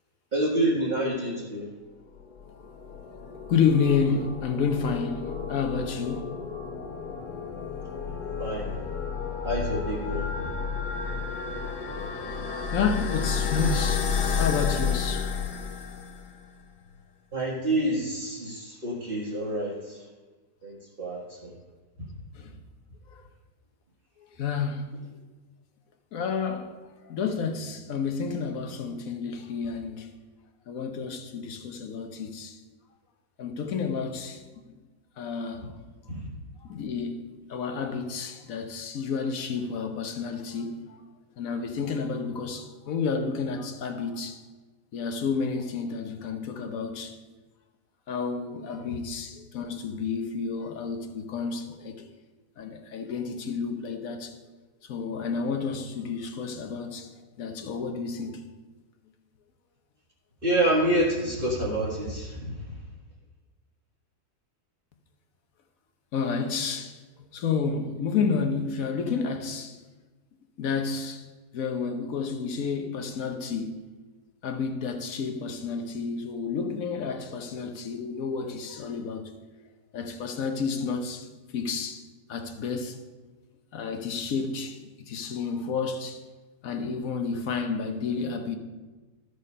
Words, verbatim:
Hello, good evening. How are you doing today? Good evening. I'm doing fine. How about you? Fine. How is your day going? Yeah, it's nice. How about yours? My day is, is okay. It's all right. Thanks for asking. Yeah. Uh, just that I've been thinking about something lately, and I want us to discuss about it. I'm talking about uh, the our habits that usually shape our personality, and I've been thinking about because when we are looking at habits, there are so many things that you can talk about. How habits turns to behavior, how it becomes like an identity loop like that. So, and I want us to discuss about that. Or what do you think? Yeah, I'm here to discuss about it. All right. So, moving on, if you are looking at that very well, because we say personality, habit that shape personality. So, looking at personality, we know what it's all about. That personality is not fixed at birth. Uh, it is shaped, it is reinforced, and even defined by daily habits.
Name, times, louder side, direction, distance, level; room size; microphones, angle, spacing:
voice 1, 0.3-1.7 8.0-8.7 9.4-10.5 17.3-20.1 20.6-21.5 36.1-36.3 60.4-62.7, right 1 dB, 35° right, 1.4 m, -28 dB
sound 1, 2.2-16.4, left 6 dB, 85° left, 1.4 m, -31 dB
voice 2, 3.5-6.4 12.7-15.4 22.4-22.5 23.1-23.2 24.4-25.0 26.1-30.2 30.7-32.6 33.4-34.4 35.2-35.7 36.6-37.2 37.5-41.0 41.4-44.4 44.9-47.2 48.1-52.1 52.6-54.4 54.9-57.1 57.4-58.4 66.1-67.0 67.3-69.8 70.6-71.2 71.5-73.9 74.4-79.4 79.9-81.3 81.5-82.0 82.3-83.0 83.7-84.8 85.1-86.2 86.6-88.6, left 5 dB, 65° left, 1.2 m, -30 dB
13.0 x 5.0 x 5.4 m
omnidirectional pair, 1.7 m